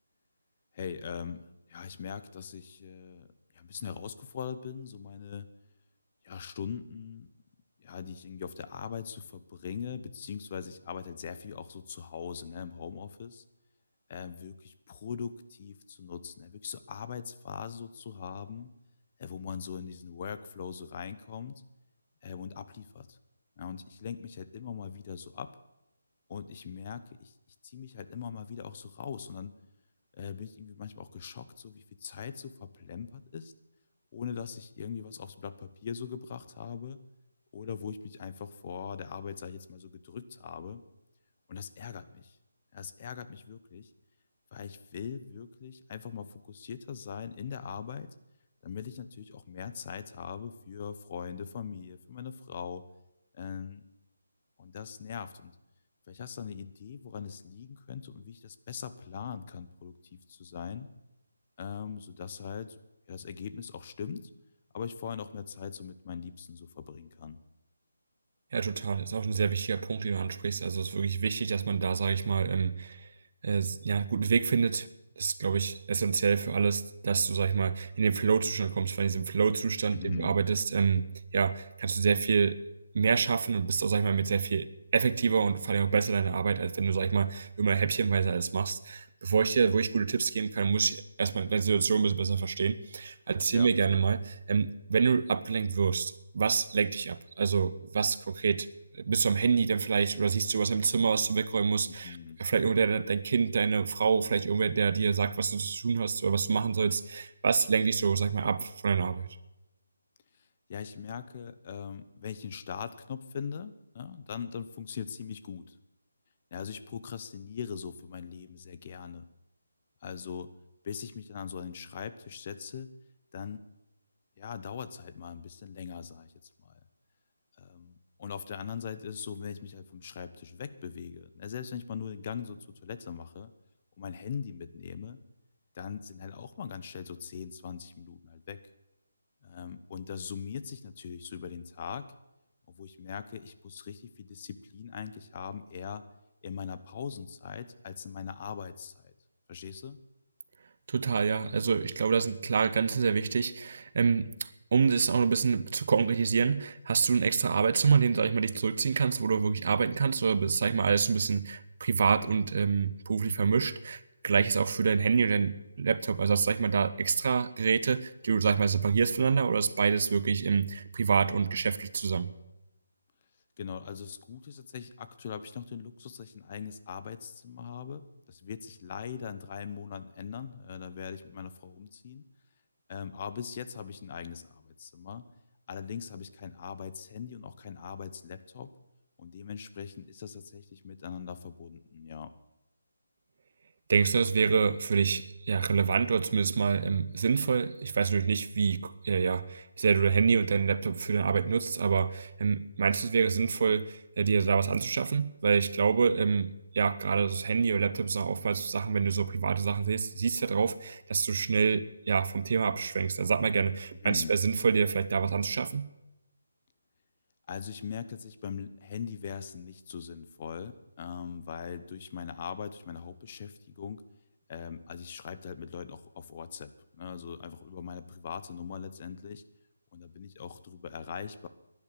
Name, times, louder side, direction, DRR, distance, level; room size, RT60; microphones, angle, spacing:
voice 1, 0.7-1.4 1.7-3.3 3.5-5.5 6.2-7.3 7.8-13.4 14.1-18.7 19.2-21.6 22.2-23.2 23.6-25.5 26.3-27.3 27.6-29.5 30.1-33.5 34.1-37.0 37.5-40.8 41.5-42.4 42.7-43.9 44.5-48.1 48.6-52.8 53.3-53.8 54.6-55.5 56.1-60.9 61.6-62.8 63.1-64.3 64.7-67.4 79.9-80.4 93.5-93.7 102.0-102.4 110.7-115.8 116.5-119.2 120.0-120.5 120.8-122.9 123.3-123.7 124.4-126.3 126.6-126.7 127.6-133.5 134.0-135.2 135.7-138.6 139.4-142.1 142.7-146.0 146.4-149.1 149.5-150.0 173.6-182.3 182.9-185.2 185.7-188.7 189.2-192.3 214.0-214.3 217.5-224.0 224.5-229.4 229.9-231.5, left 7 dB, 35° left, 13 dB, 0.9 m, -41 dB
voice 2, 68.5-73.0 73.4-74.9 75.2-81.0 81.3-82.6 82.9-84.7 84.9-98.7 98.9-109.3 150.9-154.3 154.7-172.3 193.9-215.8, right 5 dB, 50° right, 15 dB, 0.8 m, -27 dB
12.0 x 11.0 x 9.9 m, 0.91 s
figure-of-eight pair, 155°, 0 cm